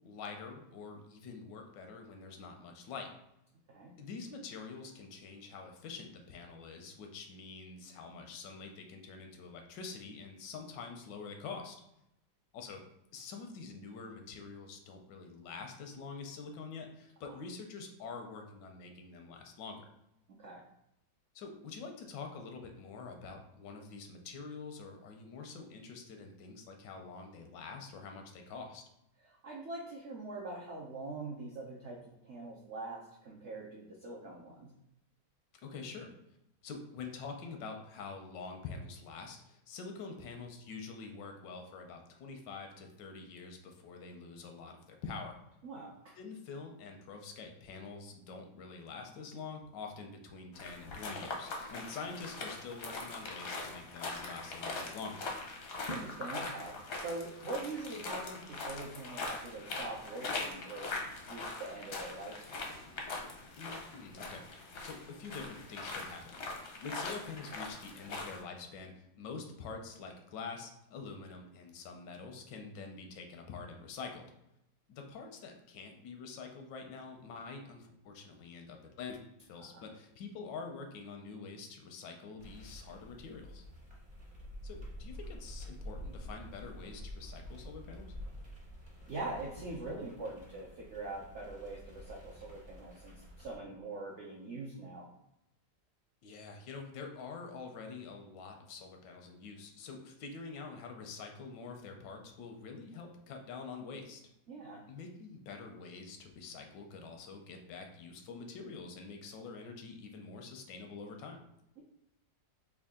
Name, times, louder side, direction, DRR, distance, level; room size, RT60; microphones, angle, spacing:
voice 1, 0.0-3.1 4.0-11.8 12.5-12.8 13.1-19.9 21.3-28.8 35.6-36.1 36.6-45.4 46.2-55.3 63.6-64.4 64.8-74.3 74.9-83.6 84.6-88.1 96.2-104.2 104.9-111.4, left 4 dB, 85° left, 3 dB, 1.3 m, -46 dB
voice 2, 20.3-20.6 29.4-34.7 45.6-46.1 55.9-61.0 61.3-62.8 79.6-79.7 89.1-95.1 104.5-104.8, right 2 dB, 80° right, -3 dB, 0.6 m, -43 dB
sound 1, 50.5-68.4, left 3 dB, 65° left, 0.7 m, -42 dB
sound 2, 82.4-93.6, equal, 30° right, 0.5 m, -48 dB
3.6 x 2.3 x 3.6 m, 0.83 s
omnidirectional pair, 1.9 m